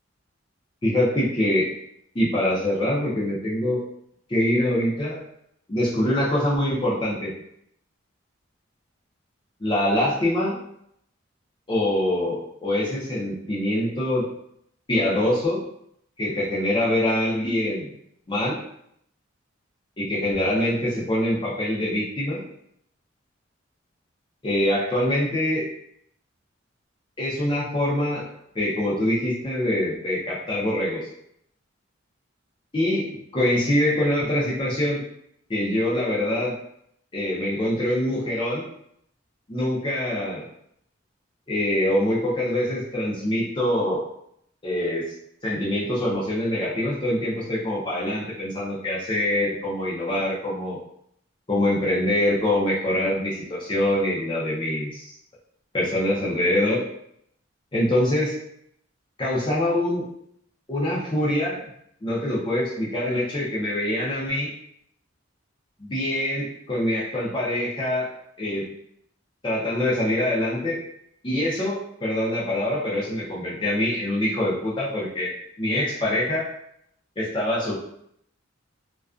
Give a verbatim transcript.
Fíjate que, y para cerrar, porque me tengo que ir ahorita, descubrí una cosa muy importante. La lástima o, o ese sentimiento piadoso que te genera ver a alguien mal y que generalmente se pone en papel de víctima, eh, actualmente es una forma de, como tú dijiste, de, de captar borregos. Y coincide con la otra situación que yo, la verdad, eh, me encontré un mujerón, nunca eh, o muy pocas veces transmito eh, sentimientos o emociones negativas, todo el tiempo estoy como para adelante pensando qué hacer, cómo innovar, cómo, cómo emprender, cómo mejorar mi situación y la de mis personas alrededor. Entonces, causaba un, una furia, no te lo puedo explicar, el hecho de que me veían a mí bien con mi actual pareja, eh, tratando de salir adelante, y eso, perdón la palabra, pero eso me convertía a mí en un hijo de puta porque mi expareja estaba su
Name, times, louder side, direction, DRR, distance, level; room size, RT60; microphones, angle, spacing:
voice 1, 0.8-1.7 2.1-3.8 4.3-5.2 5.7-7.3 9.6-10.6 11.7-14.3 14.9-15.6 16.2-17.9 18.3-18.6 20.0-22.4 24.4-25.7 27.2-31.1 32.7-33.0 33.3-35.0 35.5-36.6 37.1-38.6 39.5-40.4 41.5-44.0 44.6-45.1 45.4-50.8 51.5-55.1 55.7-56.8 57.7-58.3 59.2-60.1 60.7-61.6 62.0-64.5 65.8-68.1 68.4-68.7 69.4-70.8 71.2-75.3 75.6-76.5 77.2-77.7, left 1 dB, 25° left, -6 dB, 0.5 m, -24 dB
2.2 x 2.2 x 2.4 m, 0.72 s
head